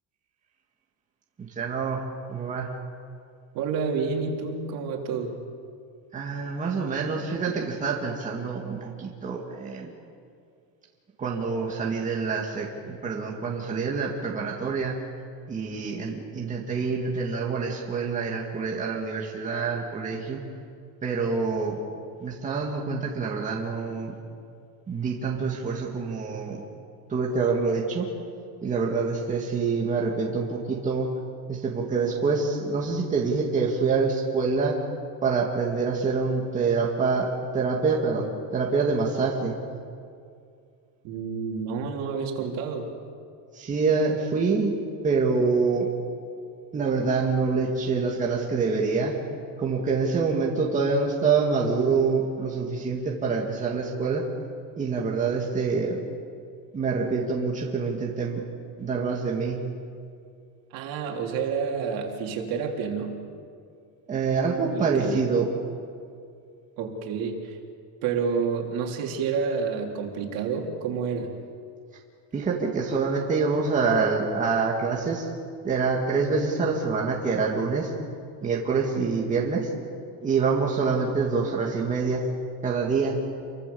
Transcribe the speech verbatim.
Luciano, ¿cómo va? Hola, bien, ¿y tú? ¿Cómo va todo? Ah, más o menos. Fíjate que estaba pensando un poquito en cuando salí de la sec, perdón, cuando salí de la preparatoria y en- intenté ir de nuevo a la escuela, ir al cole- a la universidad, al colegio, pero me estaba dando cuenta que la verdad no di tanto esfuerzo como tuve que haberlo hecho y la verdad este sí me arrepiento un poquito este porque después no sé si te dije que fui a la escuela para aprender a hacer un terapia terapia perdón terapia de masaje. Mm, No, no me habías contado. Sí, eh, fui, pero la verdad no le eché las ganas que debería. Como que en ese momento todavía no estaba maduro lo suficiente para empezar la escuela y la verdad este me arrepiento mucho que no intenté m- dar más de mí. Ah, o sea, era fisioterapia, ¿no? Eh, algo El que, parecido. ok, pero no sé si era complicado, ¿cómo era? Fíjate que solamente íbamos al- a, clases, era tres veces a la semana, que era lunes, miércoles y viernes, y íbamos solamente dos horas y media cada día.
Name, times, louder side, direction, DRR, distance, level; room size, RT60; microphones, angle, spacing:
voice 1, 1.4-2.0 2.3-2.8 6.1-9.9 11.2-15.1 15.5-20.4 21.0-21.8 22.2-24.2 24.9-26.6 27.1-28.1 28.6-31.2 31.5-34.8 35.2-39.6 43.5-45.9 46.7-49.1 49.6-54.3 54.8-56.0 56.7-58.4 58.8-59.6 64.1-65.5 72.3-75.3 75.6-77.9 78.4-79.7 80.2-82.3 82.6-83.2, right 4 dB, 20° right, -2 dB, 2.2 m, -26 dB
voice 2, 3.5-5.3 41.0-42.9 60.7-63.2 64.7-65.2 66.8-67.6 68.0-71.3, right 5 dB, 55° right, 1 dB, 3.6 m, -29 dB
28.5 x 23.5 x 7.1 m, 2.3 s
cardioid pair, 180°, 40 cm